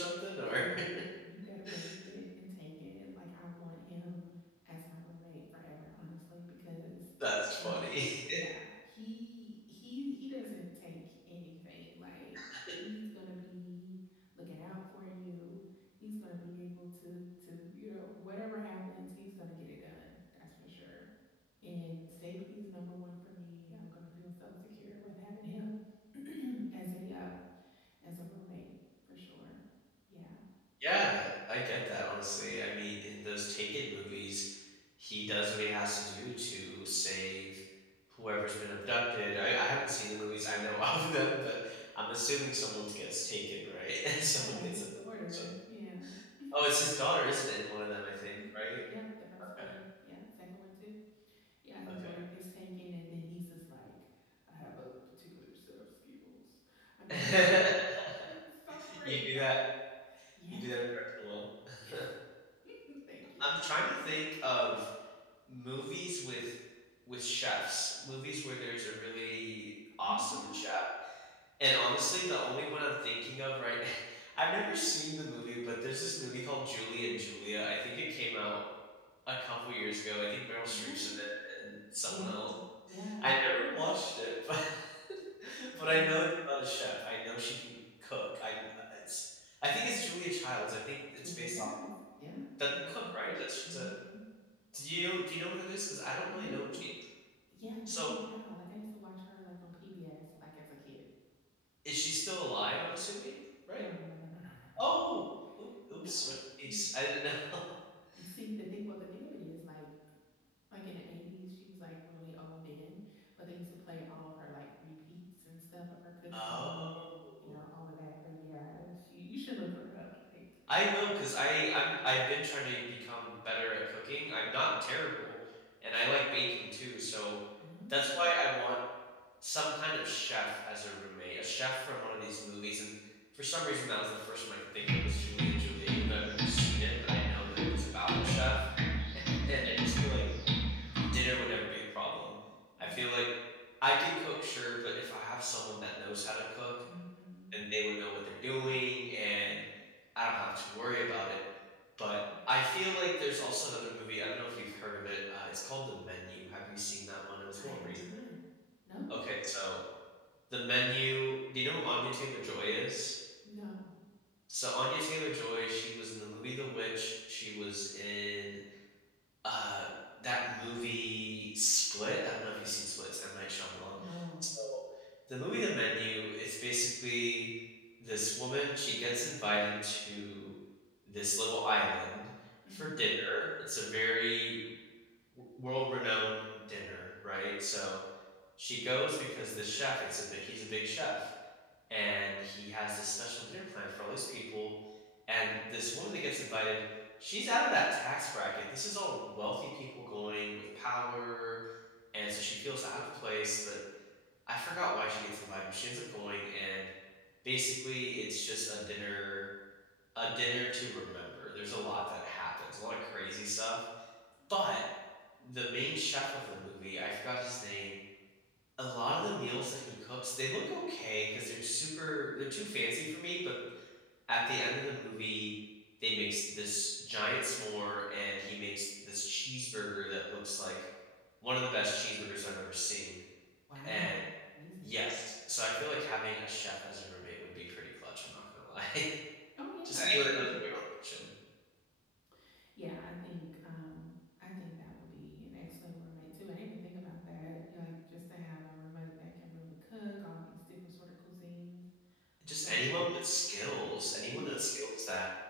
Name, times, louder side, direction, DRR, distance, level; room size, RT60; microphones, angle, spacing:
voice 1, 0.0-0.7 1.7-1.9 7.2-8.4 12.3-12.6 30.8-34.7 35.0-37.6 38.2-44.6 45.3-45.4 46.5-48.8 49.6-49.7 52.0-52.1 57.1-58.2 59.0-59.6 60.2-60.3 60.6-60.8 61.2-62.0 63.4-64.9 65.5-66.5 67.1-69.7 70.0-71.3 71.6-78.6 79.3-82.5 83.2-85.0 85.4-87.7 88.0-89.2 89.6-91.7 92.6-93.9 94.7-96.6 97.9-98.1 101.8-103.9 104.8-105.2 105.6-107.7 116.3-117.6 120.7-125.5 125.8-127.4 127.9-128.8 129.4-132.9 133.3-138.7 139.4-140.2 141.0-142.3 142.8-143.2 143.8-146.7 147.5-149.6 150.2-151.4 152.0-152.2 152.5-158.2 159.3-159.8 160.5-163.2 164.5-168.8 169.4-169.9 170.2-173.9 174.6-174.8 175.3-177.5 178.0-180.5 181.1-182.3 182.7-184.7 185.3-188.0 188.6-191.3 191.9-194.7 195.3-196.8 197.2-201.7 202.1-203.8 204.5-206.9 207.4-209.4 210.1-214.1 214.5-214.8 215.4-218.0 218.8-223.9 224.3-225.5 226.0-230.8 231.4-233.2 233.8-234.2 234.8-239.2 239.9-241.3 252.4-255.2, equal, 5° left, -9 dB, 0.5 m, -36 dB
voice 2, 0.5-4.3 4.6-7.1 7.6-7.9 8.3-12.4 12.8-15.6 16.0-21.1 21.6-25.7 26.1-28.7 29.1-29.6 30.1-30.4 44.4-46.5 48.0-48.5 48.9-57.3 58.2-59.5 60.1-60.7 61.8-62.1 62.6-63.5 70.0-70.8 80.7-81.2 81.7-82.6 82.9-83.3 85.7-86.2 91.2-91.9 92.2-93.3 93.6-94.2 96.2-97.1 97.5-101.1 103.7-104.7 105.5-106.4 106.6-106.8 108.1-109.9 110.7-120.4 127.6-128.2 139.1-139.6 142.7-143.0 146.8-147.6 152.3-152.4 157.5-158.4 158.9-159.2 163.4-163.9 173.9-174.5 182.6-183.0 214.6-214.8 233.7-234.2 234.5-234.9 239.6-240.6 242.3-244.1 244.4-251.8 252.1-253.0 254.3-254.6, left 1 dB, 70° left, -6 dB, 0.8 m, -49 dB
sound 1, 134.8-141.4, right 1 dB, 70° right, 0.5 m, -34 dB
2.4 x 2.1 x 2.6 m, 1.3 s
head